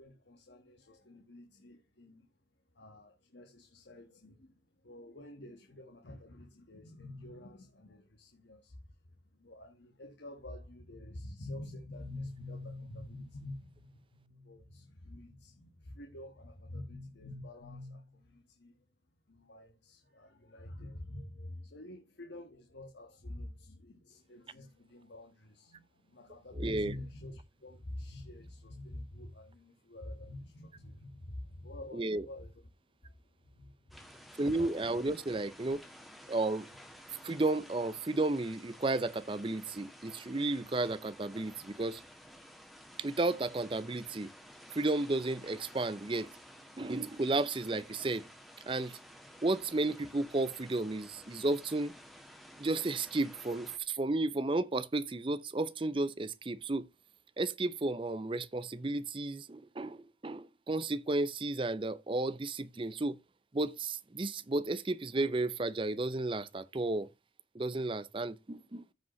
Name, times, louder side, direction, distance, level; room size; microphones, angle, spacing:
voice 1, 0.0-2.3 2.7-9.0 9.2-18.8 19.3-32.6 33.0-34.4 36.7-36.8, left 1 dB, 80° left, 1.5 m, -47 dB
voice 2, 26.6-26.9 31.9-32.2 34.4-35.8 36.3-36.7 37.2-42.0 43.0-44.3 44.7-46.3 46.8-48.2 48.7-49.0 49.4-51.9 52.6-56.9 57.4-63.2 63.5-67.1 67.5-68.8, right 2 dB, 30° right, 0.5 m, -33 dB
sound 1, 33.9-53.8, equal, ahead, 1.5 m, -54 dB
15.0 x 5.1 x 3.1 m
head